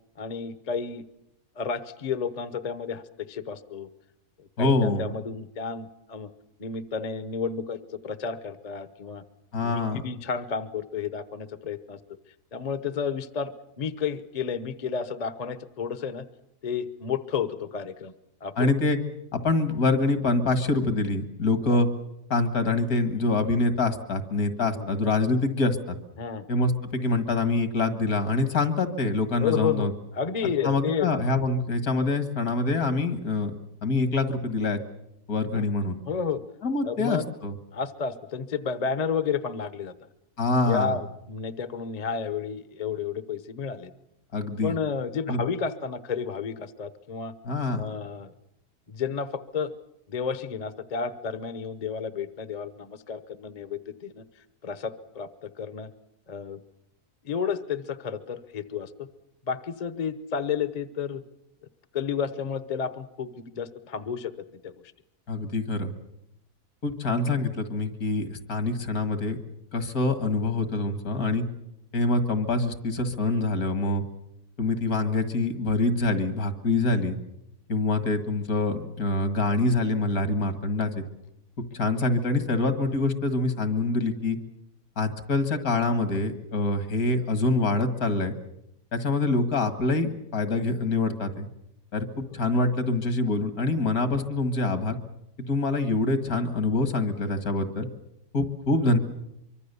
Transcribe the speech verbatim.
आणि काही राजकीय लोकांचा त्यामध्ये हस्तक्षेप असतो. काही त्या हो. त्यामधून त्या अ, निमित्ताने निवडणुकांचा प्रचार करतात किंवा मी किती हां. छान काम करतोय हे दाखवण्याचा प्रयत्न असतो. त्यामुळे त्याचा विस्तार मी काही केलंय, मी केलंय असं दाखवण्याचं थोडंसं आहे ना, ते मोठं होतं तो कार्यक्रम. आणि आपण ते आपण वर्गणी पण पाचशे रुपये दिली. लोकं सांगतात आणि ते जो अभिनेता असतात, नेता असतात, जो राजनीतिज्ञ असतात, हां. ते मस्तपैकी म्हणतात, "आम्ही एक लाख दिला" आणि सांगतात ते हो, लोकांना हो, जाऊन-जाऊन. हो. अगदी "आता ते बघा ह्या फंक ह्याच्यामध्ये सणामध्ये आम्ही अ, आम्ही एक लाख रुपये दिले आहेत वर्गणी म्हणून." हो, हो. हां, मग अ, ते मग असतं. असतं, असतं. त्यांचे बॅ बॅनर वगैरे पण लागले जातात. या हां. नेत्याकडून ह्या-ह्या वेळी एवढे-एवढे पैसे मिळालेत. अगदी पण अ, जे आणि भाविक असतात ना, खरे भाविक असतात किंवा हां. अ, ज्यांना फक्त देवाशी घेणं असतं, त्या दरम्यान येऊन देवाला भेटणं, देवाला नमस्कार करणं, नैवेद्य देणं, प्रसाद प्राप्त करणं अ, एवढंच त्यांचा खरं तर हेतू असतो. बाकीचं ते चाललेलं ते तर कलियुग असल्यामुळे त्याला आपण खूप जास्त थांबवू शकत नाही त्या गोष्टी. अगदी खरं. खूप छान सांगितलं तुम्ही, की स्थानिक सणामध्ये कसं अनुभव होतं तुमचा आणि हे मग चंपाषष्ठीचा सण झालं. मग तुम्ही ती वांग्याची भरीत झाली, भाकरी झाली किंवा ते तुमचं अ, गाणी झाले मल्हारी मार्तंडाचे. खूप छान सांगितलं आणि सर्वात मोठी गोष्ट तुम्ही सांगून दिली, की आजकालच्या काळामध्ये अ, हे अजून वाढत चाललंय. त्याच्यामध्ये लोकं आपलाही फायदा घे निवडतात आहे. तर खूप छान वाटलं तुमच्याशी बोलून आणि मनापासून तुमचे आभार, की तुम्ही मला एवढे छान अनुभव सांगितले त्याच्याबद्दल. खूप खूप धन्यवाद.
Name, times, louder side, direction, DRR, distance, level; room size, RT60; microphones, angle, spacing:
voice 1, 0.2-1.1 1.6-3.9 4.4-6.3 6.6-7.8 8.0-9.2 9.6-12.0 12.5-13.5 13.8-16.2 16.6-18.1 18.4-18.7 21.7-21.8 24.8-24.9 26.2-26.5 29.4-31.1 35.5-35.7 36.0-36.4 36.8-37.2 37.7-39.9 40.7-43.9 44.6-47.3 47.8-48.3 48.9-49.7 50.1-54.2 54.6-55.9 56.3-56.6 57.2-59.1 59.5-61.2 61.9-64.3 64.6-64.9 92.3-92.4, left 6 dB, 30° left, 12 dB, 0.8 m, -31 dB
voice 2, 4.6-5.1 9.5-10.0 18.6-19.0 19.3-21.9 22.3-26.0 26.5-29.9 30.6-33.5 33.8-34.8 35.3-36.0 36.6-37.6 40.4-41.0 44.3-44.7 45.3-45.4 47.4-47.9 65.3-65.9 66.8-69.4 69.7-71.4 71.9-74.0 74.6-77.2 77.7-81.0 81.6-84.4 85.0-88.3 88.9-91.5 91.9-95.0 95.4-97.9 98.3-99.0, left 3 dB, 70° left, 9 dB, 2.3 m, -25 dB
24.5 x 24.0 x 6.9 m, 0.83 s
omnidirectional pair, 1.6 m